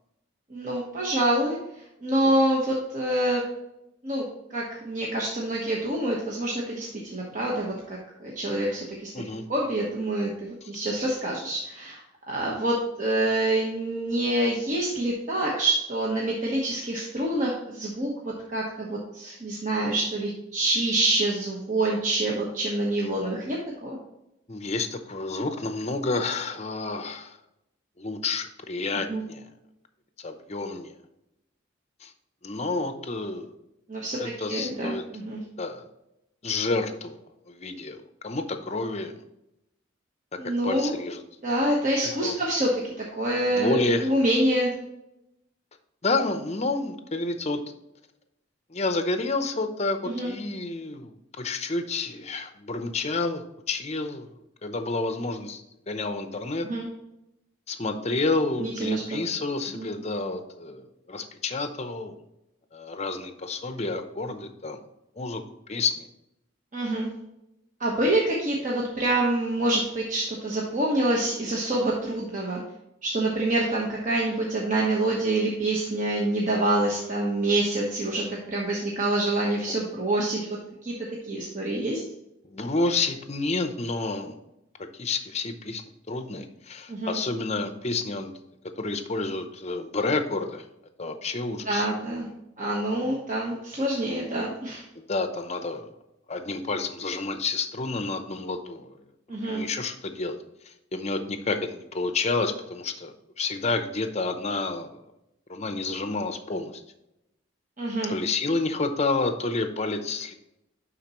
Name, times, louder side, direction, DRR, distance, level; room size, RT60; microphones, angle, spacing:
voice 1, 0.5-1.6 2.0-3.4 4.0-4.2 4.5-9.1 9.5-12.0 12.3-24.0 29.1-29.2 33.9-35.4 40.4-40.9 41.4-42.7 43.0-44.7 50.1-50.3 56.6-56.8 58.6-59.2 59.7-59.9 66.7-67.1 67.8-72.6 73.0-80.4 80.8-80.9 81.2-82.0 86.9-87.2 91.6-92.3 92.6-94.8 99.3-99.6 107.8-108.1, right 1 dB, 40° right, -3 dB, 1.1 m, -26 dB
voice 2, 9.1-9.4 10.6-10.7 24.5-27.4 28.0-29.5 30.2-30.9 32.0-32.1 32.4-33.5 34.2-35.0 35.6-35.9 36.4-37.2 37.5-39.2 40.6-41.2 42.2-42.3 43.5-44.1 46.0-47.6 48.7-56.7 57.7-62.2 62.7-64.8 65.2-65.4 65.7-66.1 79.7-79.8 82.4-84.4 84.8-88.3 88.8-90.6 91.0-91.9 95.0-95.9 96.3-99.0 99.3-100.4 100.7-105.0 105.5-106.8 108.1-110.3, left 3 dB, 35° left, 8 dB, 0.6 m, -29 dB
11.0 x 4.0 x 3.0 m, 0.87 s
head